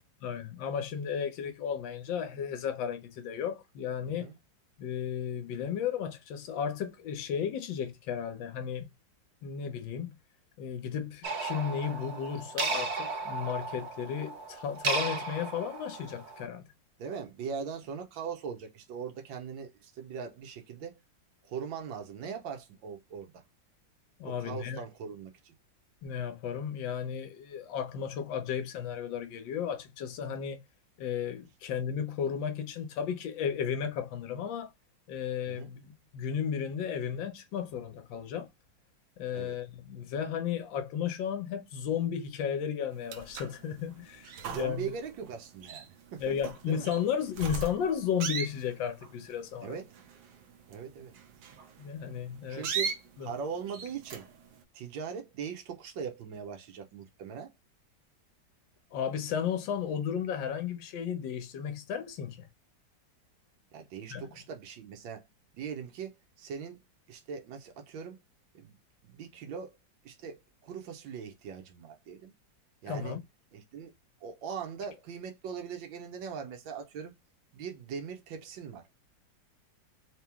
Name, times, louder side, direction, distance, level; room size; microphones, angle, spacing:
voice 1, 0.2-4.3 4.8-8.9 9.4-10.1 10.6-16.7 24.2-24.8 26.0-30.6 31.0-34.7 35.1-38.5 39.2-44.9 46.2-49.8 51.8-52.7 53.2-53.3 58.9-62.5 64.1-64.2 72.9-73.2, left 8 dB, 80° left, 1.5 m, -34 dB
sound 1, 11.2-16.4, right 4 dB, 50° right, 0.9 m, -35 dB
voice 2, 17.0-20.9 21.4-23.4 24.2-25.5 35.5-35.7 39.3-39.6 44.4-46.4 46.7-46.9 49.6-49.9 50.7-51.1 52.5-54.2 54.7-57.5 63.7-65.3 65.6-66.8 67.1-68.2 68.5-68.7 69.0-69.7 70.0-72.3 72.8-73.2 73.5-73.9 74.2-77.1 77.5-78.9, right 6 dB, 85° right, 1.5 m, -40 dB
sound 2, 42.9-54.6, right 5 dB, 65° right, 1.2 m, -40 dB
3.7 x 3.0 x 3.4 m
omnidirectional pair, 2.0 m